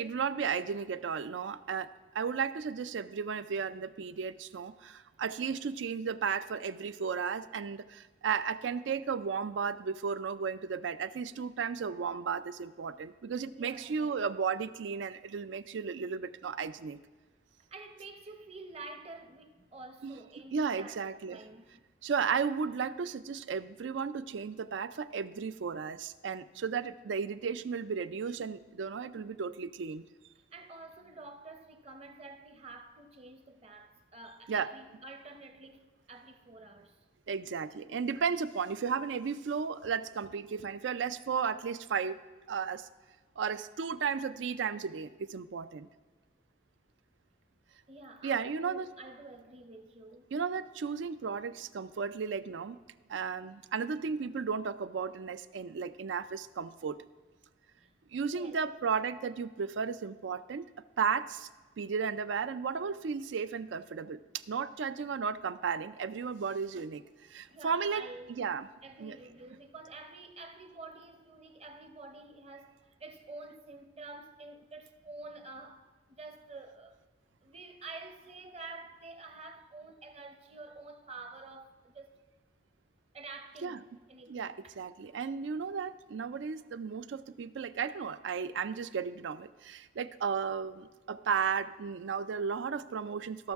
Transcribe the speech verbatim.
It will not be hygienic at all. No, uh, I would like to suggest everyone, if they are in the periods, no, at least to change the pad for every four hours, and uh, I can take a warm bath before no going to the bed. At least two times a warm bath is important because it makes you your body clean and it will makes you a little bit no hygienic. And it makes you feel lighter wi- also in Yeah, that exactly. time. So I would like to suggest everyone to change the pad for every four hours, and so that it, the irritation will be reduced and you know it will be totally cleaned. And also the doctors recommend that we have to change the pads uh, Yeah, every alternately every four hours. exactly. And depends upon if you have an heavy flow, that's completely fine. If you have less flow, at least five hours or it's two times or three times a day. It's important. Yeah, Yeah, I you know do. that I do agree with you. you know that choosing products comfortably like now. Um, another thing people don't talk about in is in like enough is comfort. Using Yes. the product that you prefer is important. Pads, period underwear, and whatever feels safe and comfortable. Not judging or not comparing. Everyone's body is unique. For Yeah, me, like I yeah, agree with you because every every body is unique. Every body has its own symptoms, in its own uh, just. Uh, we I'll say that they have own energy or own power of just yeah, adapting yeah, anything. exactly. And you know that nowadays the most of the people like I don't know. I I'm just getting to know like like um a pad. Now there are a lot of promotions for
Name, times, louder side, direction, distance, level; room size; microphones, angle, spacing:
voice 1, 0.0-17.0 20.0-20.1 20.5-21.4 22.0-30.0 34.5-34.7 37.3-42.2 42.5-42.9 43.4-45.9 48.2-48.9 50.3-52.8 53.1-57.0 58.1-60.7 61.0-61.5 61.8-67.0 67.3-68.0 68.3-68.7 69.0-69.2 83.6-83.8 84.3-93.5, right 6 dB, 80° right, 0.4 m, -34 dB
voice 2, 13.5-14.2 17.7-21.0 21.3-21.8 30.3-37.0 47.9-50.3 57.8-57.9 58.2-58.6 65.1-65.2 67.4-68.5 68.8-77.0 77.4-82.2 83.1-84.7, right 3 dB, 30° right, 0.8 m, -49 dB
17.5 x 6.3 x 3.5 m
head